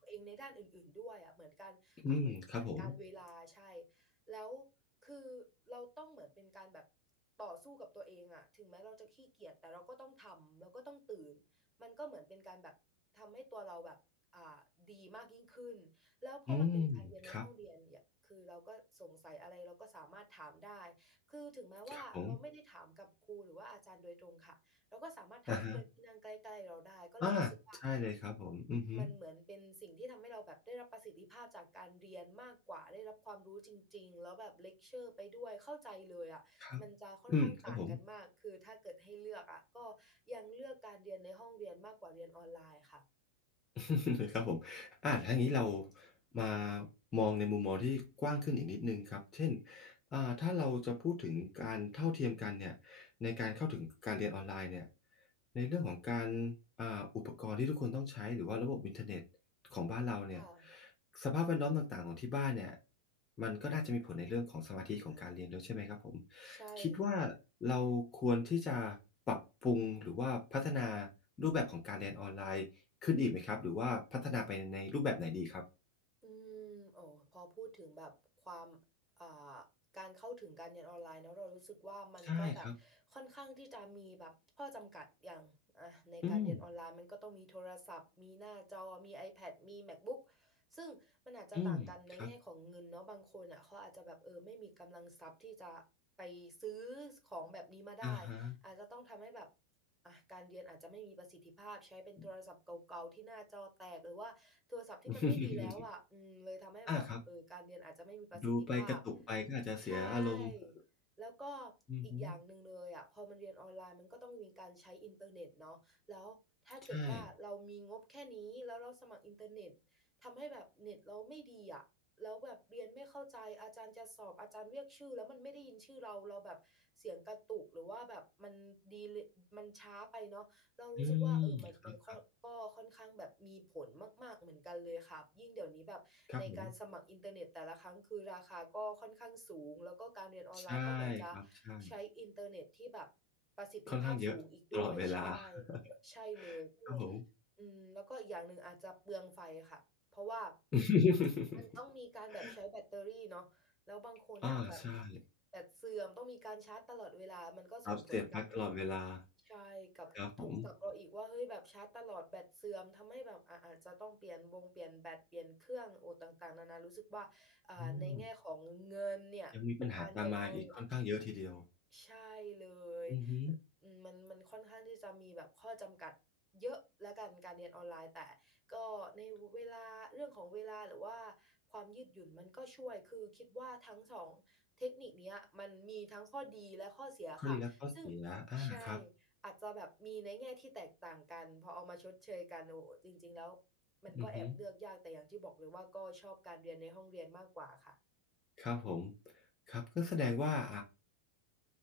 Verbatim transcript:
เองในด้านอื่น ๆ ด้วยอะเหมือนกัน อืม คือมันขครัาบผม ดการเวลา ใช่ แล้วคือเราต้องเหมือนเป็นการแบบต่อสู้กับตัวเองอะ ถึงแม้เราจะขี้เกียจ แต่เราก็ต้องทำ เราก็ต้องตื่น มันก็เหมือนเป็นการแบบทำให้ตัวเราแบบ อ่า ดีมากยิ่งขึ้น แล้วพอือมันเป็นการม เรียนในห้ครับ องเรียนเนี่ย คือเราก็สงสัยอะไรเราก็สามารถถามได้ คือถึงแม้วค่ารับผม เราไม่ได้ถามกับครูหรือว่าอาจารย์โดยตรงค่ะ เราก็สามารถถอาะามฮเพื่อะ ที่นั่งใกล้ ๆ เราได้ ก็เอลา ยรู้สึกว่า ใช่เลยครับผม อือฮึ มันเหมือนเป็นสิ่งที่ทำให้เราแบบได้รับประสิทธิภาพจากการเรียนมากกว่า ได้รับความรู้จริง ๆ แล้วแบบเลกเชอร์ไปด้วย เข้าใจเลยอะ ครับ มันจะค่ออืม นข้างตครั่างกันบผม มาก คือถ้าเกิดให้เลือกอะ ก็ยังเลือกการเรียนในห้องเรียนมากกว่าเรียนออนไลน์ค่ะ ครับผม อา ถ้างี้เรามามองในมุมมองที่กว้างขึ้นอีกนิดหนึ่งครับ เช่น อ่า ถ้าเราจะพูดถึงการเท่าเทียมกันเนี่ย ในการเข้าถึงการเรียนออนไลน์เนี่ย ในเรื่องของการ อ่า อุปกรณ์ที่ทุกคนต้องใช้ หรือว่าระบบอินเทอร์เน็ตของบ้านเราเนคี่่ย ะ สภาพแวดล้อมต่าง ๆ ของที่บ้านเนี่ย มันก็น่าจะมีผลในเรื่องของสมาธิของการเรียนด้วยใช่ไหมครับผม? ใช่คิดวค่าะ เราควรที่จะปรับปรุง หรือว่าพัฒนารูปแบบของการเรียนออนไลน์ขึ้นอีกไหมครับ? หรือว่าพัฒนาไปในรูปแบบไหนดีครับ? อืม โอ้ พอพูดถึงแบบความ อ่า การเข้าถึงการเรียนออนไลน์เนาะ เรารู้สึกว่ามันใช่ก็แบบครับ ค่อนข้างที่จะมีแบบข้อจำกัด อย่าง อะ ในการเรียนออม นไลน์มันก็ต้องมีโทรศัพท์ มีหน้าจอ มี iPad มี MacBook ซึ่งมันอาจจะต่อืม างกันในแงครับ ่ของเงินเนาะ บางคนน่ะเขาอาจจะแบบ เออ ไม่มีกำลังทรัพย์ที่จะไปซื้อ ส ของแบบนี้มาไอดะ้ ฮะ อาจจะต้องทำให้แบบ อะ การเรียนอาจจะไม่มีประสิทธิภาพ ใช้เป็นโทรศัพท์เก่า ๆ ที่หน้าจอแตก หรือว่าโทรศัพท์ที่มันไม่ดีแล้วอะ อืม เลยทำให้อา แบบ ครับ เออ การเรียนอาจจะไม่มีประดสิูทธิภไปกาพ ระตุกไปก็อาจจะเสใชีย่ อารมณ์ แล้วก็ออือีฮกึ อย่างหนึ่งเลยอะ พอมันเรียนออนไลน์มันก็ต้องมีการใช้อินเทอร์เน็ตเนาะ แล้วถ้าใเชกิดว่า่ เรามีงบแค่นี้ แล้วเราสมัครอินเทอร์เน็ต ทำให้แบบเน็ตเราไม่ดีอะ แล้วแบบเรียนไม่เข้าใจ อาจารย์จะสอบ อาจารย์เรียกชื่อ แล้วมันไม่ได้ยินชื่อเรา เราแบบเสียงกระตุก หรือว่าแบบมันดีเลย์ มันช้าไปเนาะ เราอรืู้สึกว่า เอม อ มัน มันคค่อ รับ ๆ ก็ค่อนข้างแบบมีผลมาก ๆ เหมือนกันเลยค่ะ ยิ่งเดี๋ยวนี้แบบในการครับผม สมัครอินเทอร์เน็ตแต่ละครั้ง คือราคาก็ค่อนข้างสูง แล้วก็การเรียนออนใชไล่น์ก็เหมือนจะครับ ใช่ ใช้อินเทอร์เน็ตที่แบบประสิทธค่ิภอนข้าางเยอสะูงอีกดตล้วย ใชอดเวลา ่ ใช่เลย ครก็ ับผม อืม แล้วก็อีกอย่างหนึ่งอาจจะเปลืองไฟค่ะ เพราะว่ามันต้องมีการแบบใช้แบตเตอรี่เนาะ แล้วบางคนอา น่ะแบใบช่ แบตเสื่อม ต้องมีการชาร์จตลอดเวลา มันก็ครสั่บ งเผล กสียบปัลั๊กตลอดเวลา บ ใช่ กับครับผโทรศัพท์ม เราอีกว่า เฮ้ย แบบชาร์จตลอดแบตเสื่อม ทำให้แบบ อะ อาจจะต้องเปลี่ยนบงเปลี่ยนแบต เปลี่ยนเครื่อง โอ้ ต่าง ๆ นานา รู้สึกว่า อ่อืา ในแง่ม ของเงินเนี่ย ยังมีปัญหกาารตเรามมาอีกรียนออนไลค่อนข้างเยอะทีเดียว ใช่เลย อือฮึ อ อืม มัน มันค่อนข้างที่จะมีแบบข้อจำกัดเยอะแล้วกัน การเรียนออนไลน์ แต่ก็ใน ว เวลา เรื่องของเวลา หรือว่าความยืดหยุ่นมันก็ช่วย คือคิดว่าทั้ง สอง เทคนิคเนี้ย มันมีทั้งข้อดีและข้อเสียคข้อด่ีะ และข้อซึเ่ง สีย อา ใช่ ครับ อาจจะแบบมีในแง่ที่แตกต่างกัน พอเอามาชดเชยกัน โอ้โฮ จริง ๆ แล้วมันกอื็อฮแอึ บเลือกยาก แต่อย่างที่บอกเลยว่า ก็ชอบการเรียนในห้องเรียนมากกว่าค่ะ ครับผม ครับ ก็แสดงว่า อะ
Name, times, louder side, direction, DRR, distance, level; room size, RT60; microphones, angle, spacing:
voice 1, 0.0-2.0 2.8-4.7 5.0-6.8 7.4-11.4 11.8-12.7 13.1-14.0 14.3-27.8 28.9-43.0 60.3-60.7 64.9-65.4 66.4-67.0 76.2-78.1 78.4-78.8 79.2-79.7 79.9-95.8 96.2-99.5 100.0-109.0 109.8-110.7 111.2-111.8 112.0-116.4 116.6-121.9 122.2-143.1 143.6-145.6 146.0-147.1 147.6-149.8 150.1-150.6 151.6-154.8 155.5-158.4 159.5-169.5 170.0-170.7 171.9-173.4 173.8-176.1 176.5-188.1 188.5-189.1 189.4-193.6 194.0-198.0, right 1 dB, 10° right, 1 dB, 0.8 m, -49 dB
voice 2, 2.0-3.0 16.5-17.4 21.9-22.4 25.5-25.8 27.2-27.5 27.8-29.1 36.6-36.8 37.3-38.0 43.8-54.9 55.5-59.2 59.7-62.8 63.4-67.3 67.6-69.0 69.3-71.1 71.4-72.7 73.0-75.6 82.2-82.7 86.2-86.6 91.5-91.9 92.2-92.3 98.0-98.5 105.1-105.7 106.9-107.2 108.4-110.5 111.9-112.3 116.9-117.2 131.0-131.6 131.8-132.2 136.3-136.7 140.7-141.9 143.9-144.3 144.7-145.9 146.4-146.6 146.9-147.2 150.7-151.6 152.3-152.5 154.4-155.2 157.9-159.2 160.1-160.7 167.8-168.2 169.5-171.6 173.1-173.5 187.4-189.0 194.1-194.6 198.6-199.1 199.7-200.8, left 5 dB, 25° left, 3 dB, 0.5 m, -37 dB
2.5 x 2.1 x 3.0 m, 0.27 s
figure-of-eight pair, 90°, 0 cm